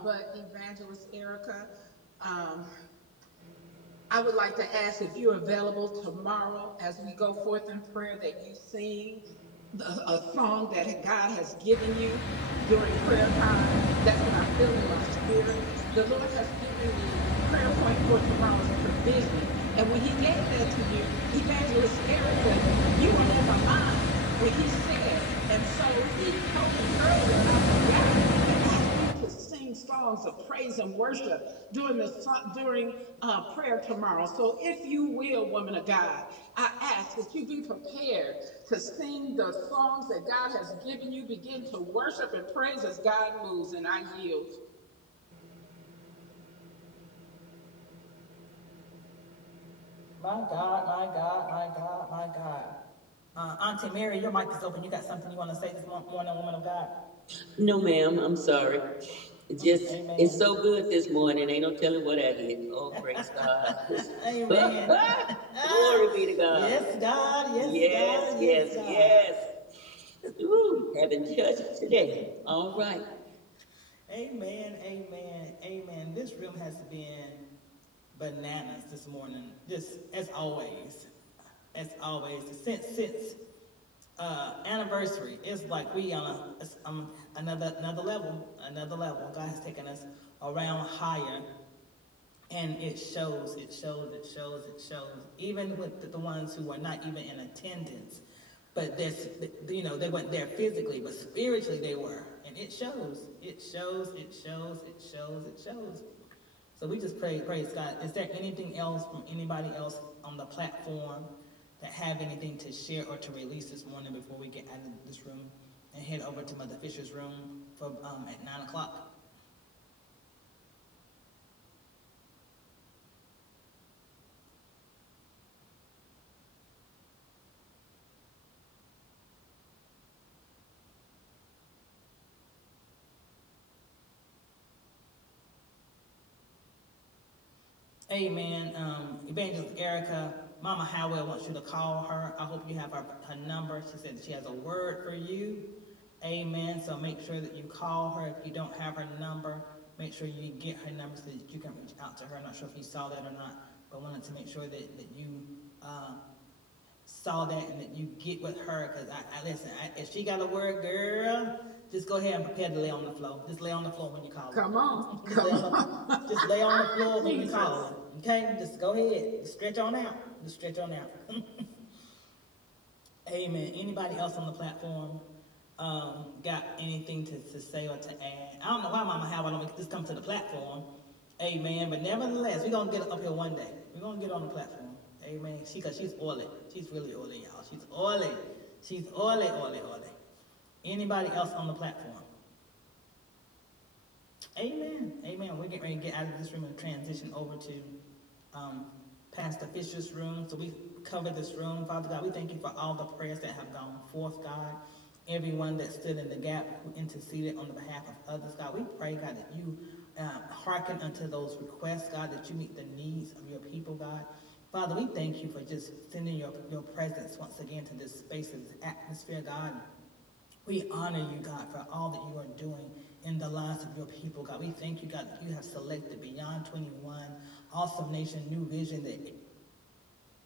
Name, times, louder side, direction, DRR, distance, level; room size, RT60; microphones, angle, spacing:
voice 1, 0.0-1.7 2.2-2.8 4.1-9.2 9.7-32.9 33.2-44.5 164.5-167.7, right 3 dB, 75° right, -3 dB, 1.8 m, -30 dB
sound 1, 11.7-29.1, left 1 dB, 60° left, 2.5 m, -28 dB
voice 2, 48.4-49.2 49.6-50.2 57.3-64.0 64.5-65.2 65.6-66.7 67.6-69.3 69.7-70.1 70.4-72.2 72.4-73.0, right 1 dB, 40° right, 2 dB, 3.9 m, -26 dB
voice 3, 50.2-52.7 53.4-56.9 59.9-60.4 62.9-64.9 65.5-69.3 70.2-70.3 73.7-77.4 78.1-81.1 81.4-83.3 84.2-91.4 92.5-98.1 98.3-106.0 106.8-111.3 111.8-115.5 115.9-117.5 117.8-118.9 138.1-140.3 140.6-145.6 146.2-149.6 150.0-153.5 153.9-155.4 155.8-156.2 157.1-161.5 161.9-164.6 165.2-165.7 166.3-171.7 171.9-172.2 173.3-175.2 175.8-180.8 181.4-188.4 188.8-190.1 190.8-192.2 194.6-197.9 198.5-198.8 199.3-200.7 201.0-205.0 205.3-219.8 220.7-222.9 223.2-229.3, equal, 25° left, 4 dB, 4.7 m, -36 dB
26.0 x 25.5 x 5.1 m, 0.96 s
head